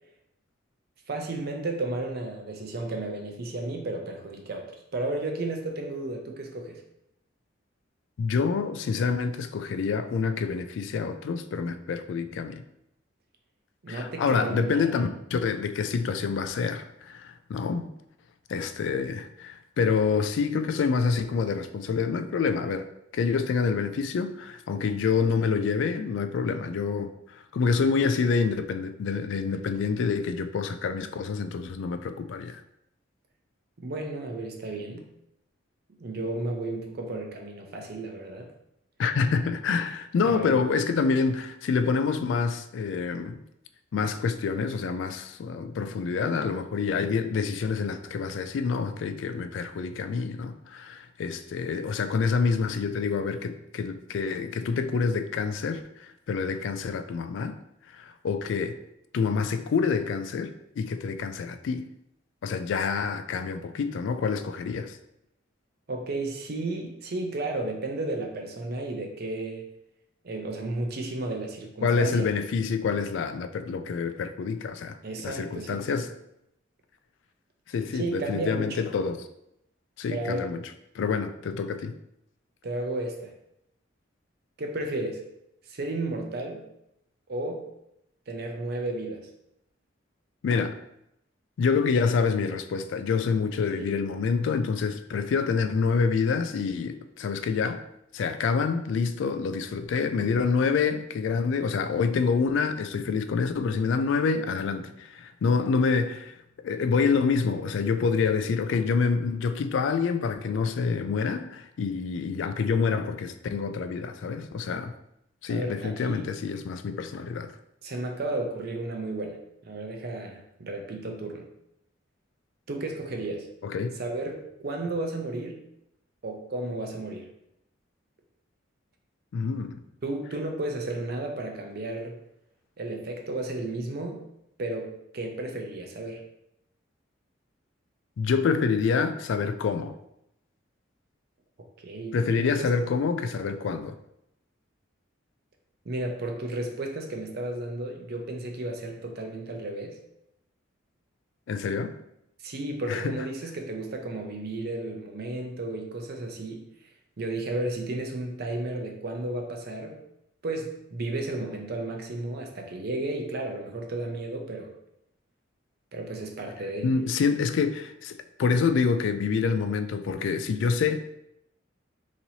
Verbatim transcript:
Fácilmente tomar una decisión que me beneficie a mí, pero perjudique a otros. Pero a ver, yo aquí en esto tengo duda. ¿Tú qué escoges? Yo, sinceramente, escogería una que beneficie a otros, pero me perjudique a mí. No te Ahora, creo. depende también mucho de, de qué situación va a ser, ¿no? Este, pero sí creo que soy más así como de responsabilidad. No hay problema, a ver, que ellos tengan el beneficio, aunque yo no me lo lleve, no hay problema. Yo como que soy muy así de, independe- de, de independiente, de que yo puedo sacar mis cosas, entonces no me preocuparía. Bueno, a ver, está bien. Yo me voy un poco por el camino fácil, la verdad. A No, ver, pero es que también si le ponemos más, eh, más cuestiones, o sea, más uh, profundidad, a lo mejor y hay de- decisiones en las que vas a decir, no, ok, que me perjudique a mí, ¿no? Este, o sea, con esa misma, si yo te digo, a ver, que, que, que, que tú te cures de cáncer, pero le dé cáncer a tu mamá, o que tu mamá se cure de cáncer y que te dé cáncer a ti. O sea, ya cambia un poquito, ¿no? ¿Cuál escogerías? ok, sí, sí, claro, depende de la persona y de qué, eh, o sea, muchísimo de la ¿Cuál es el circunstancia. beneficio y cuál es la, la per- lo que perjudica? O sea, las Exacto, exacto. circunstancias. Sí, sí, Sí, cambia definitivamente mucho. todos. Sí, Pero a cambia ver, mucho. Pero bueno, te toca a ti. te hago esta. ¿Qué prefieres? ¿Ser inmortal o tener nueve vidas? Mira, yo creo que ya sabes mi respuesta. Yo soy mucho de vivir el momento, entonces prefiero tener nueve vidas y sabes que ya se acaban, listo, lo disfruté, me dieron nueve, qué grande. O sea, hoy tengo una, estoy feliz con eso, pero si me dan nueve, adelante. No, no me eh, voy en lo mismo. O sea, yo podría decir, ok, yo me, yo quito a alguien para que no se muera y, y aunque yo muera porque tengo otra vida, ¿sabes? O sea, A sí, ver, definitivamente aquí sí es más mi personalidad. se me acaba de ocurrir una muy buena. A ver, deja, repito turno. ¿Tú qué escogerías? Ok. ¿Saber cuándo vas a morir o cómo vas a morir? Mm. Tú, tú no puedes hacer nada para cambiar el efecto, va a ser el mismo, pero ¿qué preferirías saber? Yo preferiría saber cómo. Ok, Preferiría saber es, cómo que saber cuándo. mira, por tus respuestas que me estabas dando, yo pensé que iba a ser totalmente al revés. ¿En serio? Sí, porque como dices que te gusta como vivir el momento y cosas así, yo dije, a ver, si tienes un timer de cuándo va a pasar, pues vives el momento al máximo hasta que llegue y claro, a lo mejor te da miedo, pero, pero pues es parte Mm, de... sí, es que s- por eso digo que vivir el momento, porque si yo sé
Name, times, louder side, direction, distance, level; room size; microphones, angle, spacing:
voice 1, 1.1-6.8 13.8-15.0 33.8-35.0 36.0-38.5 40.2-40.7 65.9-69.7 70.2-72.3 75.0-76.0 77.9-78.9 80.1-80.5 82.6-83.3 84.6-85.2 85.7-86.6 87.3-87.7 88.3-89.3 93.7-93.9 115.5-116.3 117.8-121.5 122.7-123.5 124.0-125.6 126.2-127.3 130.0-132.1 132.8-134.2 134.6-136.2 141.8-142.7 145.9-150.0 152.4-156.6 157.2-160.0 160.4-164.7 165.9-166.9, right 2 dB, 55° right, 0.6 m, -33 dB
voice 2, 8.2-12.6 13.9-17.9 18.5-22.9 23.1-27.1 27.5-32.6 39.0-43.4 43.9-57.6 58.0-58.8 59.1-61.9 62.4-65.0 71.8-75.0 75.2-76.1 77.7-79.2 80.0-80.6 81.0-81.9 90.4-90.8 91.6-97.8 98.1-106.3 106.6-114.9 115.4-117.5 123.6-124.0 129.3-129.8 138.2-139.9 142.1-143.9 151.5-151.9 152.9-153.1 166.8-171.1, left 5 dB, 65° left, 0.3 m, -27 dB
4.0 x 3.0 x 2.8 m
head